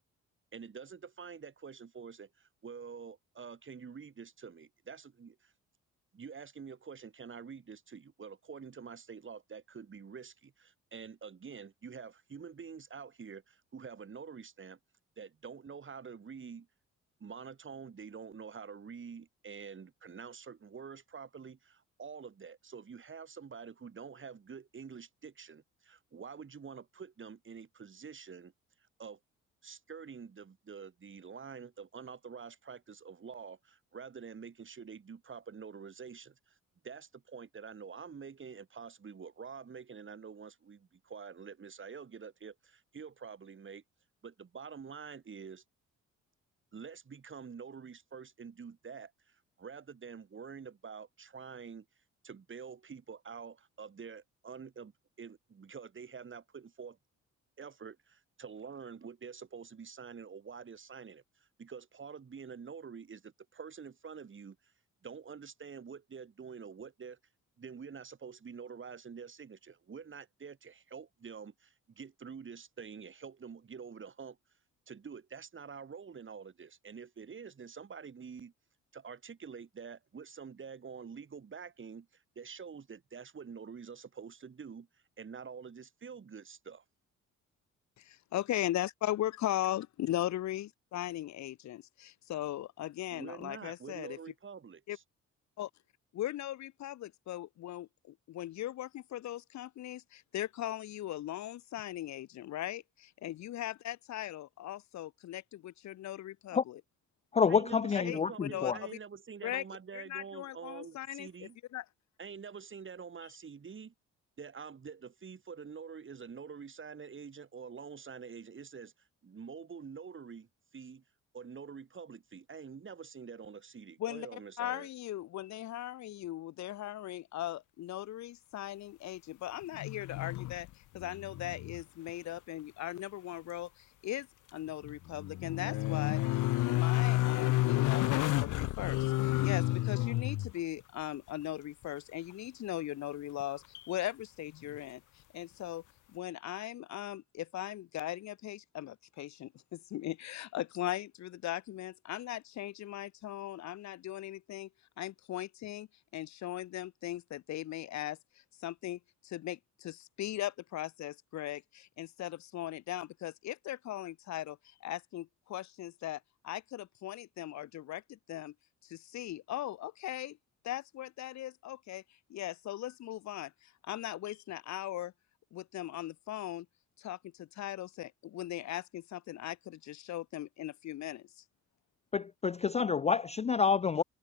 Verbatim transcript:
And it doesn't define that question for us. Saying, well, uh, can you read this to me? That's a, you asking me a question. Can I read this to you? Well, according to my state law, that could be risky. And again, you have human beings out here who have a notary stamp that don't know how to read monotone. They don't know how to read and pronounce certain words properly. All of that. So if you have somebody who don't have good English diction, why would you want to put them in a position of skirting the, the the line of unauthorized practice of law rather than making sure they do proper notarizations? That's the point that I know I'm making, and possibly what Rob making, and I know once we be quiet and let Miss Ayel get up here, he'll probably make. But the bottom line is, let's become notaries first and do that, rather than worrying about trying to bail people out of their un uh, it, because they have not put forth effort to learn what they're supposed to be signing or why they're signing it. Because part of being a notary is that the person in front of you don't understand what they're doing or what they're, then we're not supposed to be notarizing their signature. We're not there to help them get through this thing and help them get over the hump to do it. That's not our role in all of this. And if it is, then somebody need to articulate that with some daggone legal backing that shows that that's what notaries are supposed to do and not all of this feel-good stuff. Okay, and that's why we're called notary signing agents. So again, We're like I not. We're said, if notary you're if, publics. oh, we're notary publics, but when when you're working for those companies, they're calling you a loan signing agent, right? And you have that title also connected with your notary Hold public, hold on, I ain't what never company are you seen right? working With company. for? I ain't Adobe, never seen that on Greg, my if you're not daggone doing loan um signings, if C D. you're not I ain't never seen that on my C D. That I'm that the fee for the notary is a notary signing agent or a loan signing agent. It says mobile notary fee or notary public fee. I ain't never seen that on a C D. Go when ahead, they're Miss Ayel. hiring you, when they're hiring you, they're hiring a notary signing agent. But I'm not here to argue that, because I know that is made up, and our number one role is a notary public, and that's why my um, email is notary first. Yes, because you need to be um, a notary first, and you need to know your notary laws, whatever state you're in. And so when I'm, um, if I'm guiding a patient, I'm a patient, it's me, a client through the documents, I'm not changing my tone. I'm not doing anything. I'm pointing and showing them things that they may ask, something to make, to speed up the process, Greg, instead of slowing it down. Because if they're calling title, asking questions that I could have pointed them or directed them to see, oh, okay, that's what that is. Okay, yeah, so let's move on. I'm not wasting an hour with them on the phone talking to title say, when they're asking something I could have just showed them in a few minutes. But but Cassandra, why shouldn't that all have been worked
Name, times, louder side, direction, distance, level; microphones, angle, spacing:
voice 1, 0.5-5.5 6.1-14.8 15.2-16.7 17.2-28.5 29.0-29.2 29.6-36.6 36.8-43.8 44.2-45.6 46.7-51.9 52.2-54.9 55.2-57.0 57.6-64.7 65.0-67.2 67.6-74.4 74.9-78.5 78.9-86.8 93.1-95.0 107.5-111.6 112.2-113.9 114.4-118.9 119.2-121.0 121.3-124.9, right 6 dB, 40° right, 5.6 m, -47 dB
voice 2, 88.0-94.2 94.9-95.0 95.6-95.7 96.1-106.8 108.1-108.7 109.4-109.6 109.9-111.8 124.0-130.7 130.9-134.3 134.5-136.2 136.6-145.0 145.3-145.8 146.1-154.7 155.0-155.9 156.1-158.2 158.6-168.5 168.8-170.4 170.6-172.0 172.3-175.1 175.5-176.7 177.0-181.4, left 13 dB, 65° left, 0.8 m, -39 dB
voice 3, 107.3-108.8 182.1-184.0, left 6 dB, 25° left, 0.4 m, -28 dB
sound 1, 129.8-130.7 131.0-131.8 132.1-132.2 134.7-140.5 143.4-143.5, left 17 dB, 85° left, 0.9 m, -30 dB
cardioid pair, 90°, 30 cm